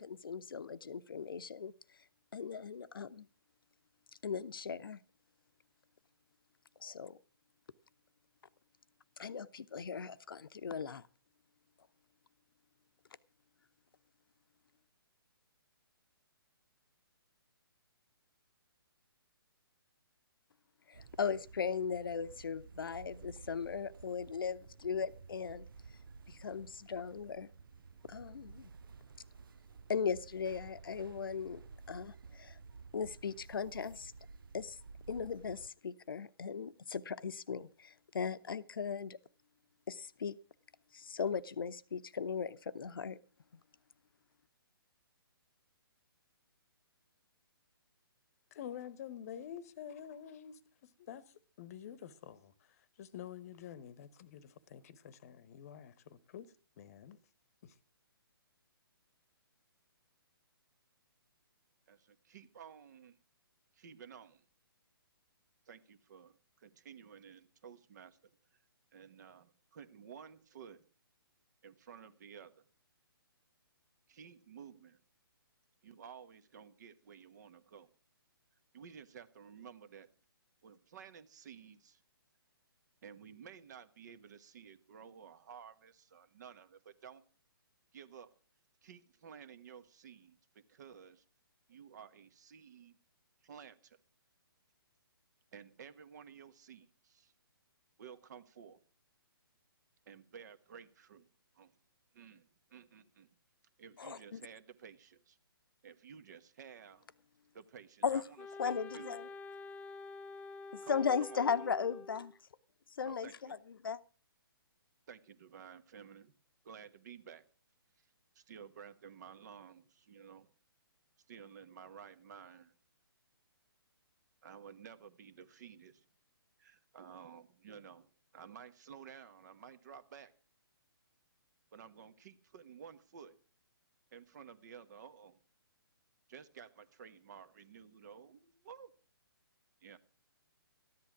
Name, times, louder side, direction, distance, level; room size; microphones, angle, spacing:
voice 1, 0.0-1.7 2.3-3.3 4.2-5.0 6.8-7.2 9.2-11.0 20.9-25.7 26.3-27.5 28.1-28.7 29.9-31.6 31.9-32.5 32.9-34.1 34.5-34.8 35.1-39.2 39.9-40.4 40.9-43.2 104.0-104.4 108.0-108.2 108.6-109.3 110.7-112.3 113.0-113.3 113.8-114.0, left 6 dB, 65° left, 0.8 m, -37 dB
sound 1, 20.9-35.7, right 5 dB, 60° right, 0.7 m, -54 dB
voice 2, 48.5-52.5 53.0-56.5 56.8-57.2 57.6-57.7, left 9 dB, 40° left, 1.0 m, -48 dB
voice 3, 61.9-63.2 63.7-64.4 65.7-68.2 68.5-68.6 68.9-70.9 71.6-72.7 74.1-75.0 75.8-77.9 78.7-80.1 80.6-82.0 83.0-87.2 87.9-88.3 88.8-91.2 91.7-93.0 93.4-94.0 95.5-97.3 98.0-98.8 100.1-101.3 101.5-101.7 102.1-103.3 103.8-105.4 105.8-107.1 107.5-109.2 110.8-111.7 113.0-113.6 115.1-116.3 116.6-117.5 118.3-120.5 121.3-122.7 124.4-126.0 126.6-130.3 131.7-133.4 134.1-135.4 136.3-138.9 139.8-140.0, right 7 dB, 45° right, 1.3 m, -53 dB
Wind instrument woodwind instrument, 108.4-112.4, left 3 dB, 10° left, 0.8 m, -48 dB
14.0 x 10.5 x 6.0 m
figure-of-eight pair, 135°, 13 cm